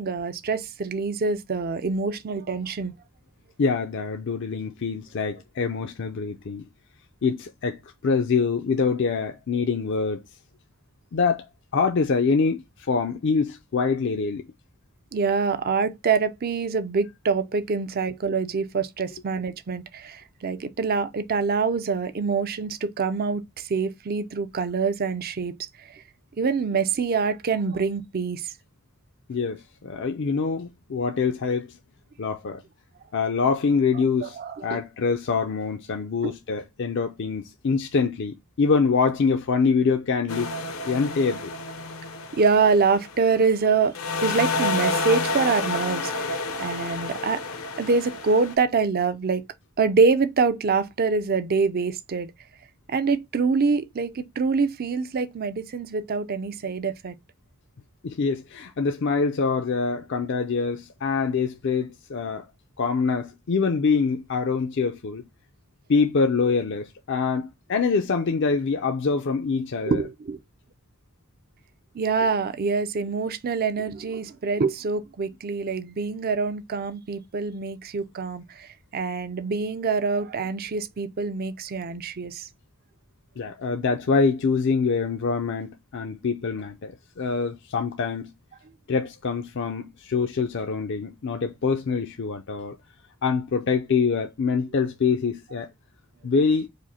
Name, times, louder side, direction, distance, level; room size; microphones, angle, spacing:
voice 1, 0.0-2.9 15.1-23.4 23.7-25.7 25.9-26.0 26.4-28.4 34.2-34.8 36.2-36.3 42.3-43.9 44.2-46.3 46.6-47.4 47.8-49.5 49.8-52.3 52.9-57.1 69.9-70.4 71.9-82.5, right 4 dB, 45° right, 0.5 m, -25 dB
voice 2, 3.6-6.6 7.2-10.2 11.1-11.5 11.7-14.5 29.3-31.8 32.2-32.6 33.1-40.5 40.9-41.5 58.0-62.5 62.8-65.3 65.9-70.0 83.4-88.3 88.9-92.8 93.2-95.7 96.2-96.7, left 5 dB, 55° left, 0.5 m, -25 dB
sound 1, 40.3-43.7 43.9-48.6, left 3 dB, 75° left, 0.8 m, -29 dB
5.0 x 2.1 x 4.0 m
head